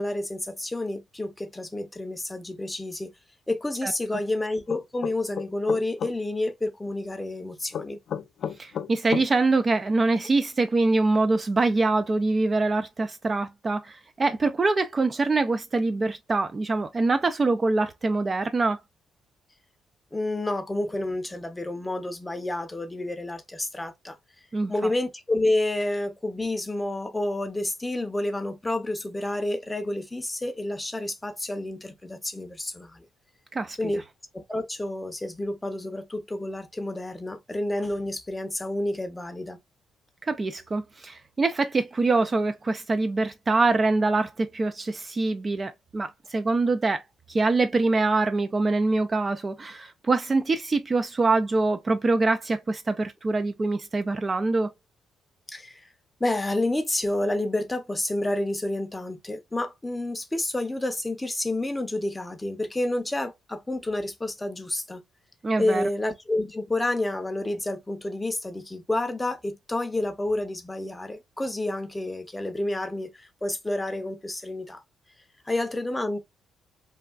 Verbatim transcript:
sensazioni più che trasmettere messaggi precisi e così si Certo. coglie meglio come usano i colori e linee per comunicare emozioni. Mi stai dicendo che non esiste quindi un modo sbagliato di vivere l'arte astratta e per quello che concerne questa libertà, diciamo, è nata solo con l'arte moderna? Mhmm, no, comunque non c'è davvero un modo sbagliato di vivere l'arte astratta. Infatti. Movimenti come cubismo o De Stijl volevano proprio superare regole fisse e lasciare spazio all'interpretazione personale. Caspita. Quindi questo approccio si è sviluppato soprattutto con l'arte moderna, rendendo ogni esperienza unica e valida. Capisco. In effetti è curioso che questa libertà renda l'arte più accessibile, ma secondo te chi ha le prime armi, come nel mio caso, può sentirsi più a suo agio proprio grazie a questa apertura di cui mi stai parlando? Beh, all'inizio la libertà può sembrare disorientante, ma mm, spesso aiuta a sentirsi meno giudicati, perché non c'è appunto una risposta giusta. È vero. E l'arte contemporanea valorizza il punto di vista di chi guarda e toglie la paura di sbagliare, così anche chi ha le prime armi può esplorare con più serenità. Hai altre domande?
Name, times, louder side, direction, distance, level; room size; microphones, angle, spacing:
voice 1, 0.0-3.1 3.5-8.0 20.1-24.2 24.7-33.1 33.8-34.0 34.3-39.6 55.5-55.9 56.2-65.0 65.6-74.8 75.5-76.2, left 1 dB, 15° left, 0.6 m, -29 dB
sound 1, 4.7-6.1 7.7-9.3, left 8 dB, 60° left, 0.4 m, -32 dB
voice 2, 8.6-18.8 24.5-24.9 33.5-33.8 40.3-47.0 47.3-54.7 65.4-65.8, right 3 dB, 30° right, 0.3 m, -24 dB
3.4 x 2.3 x 2.3 m
cardioid pair, 90°, 0 cm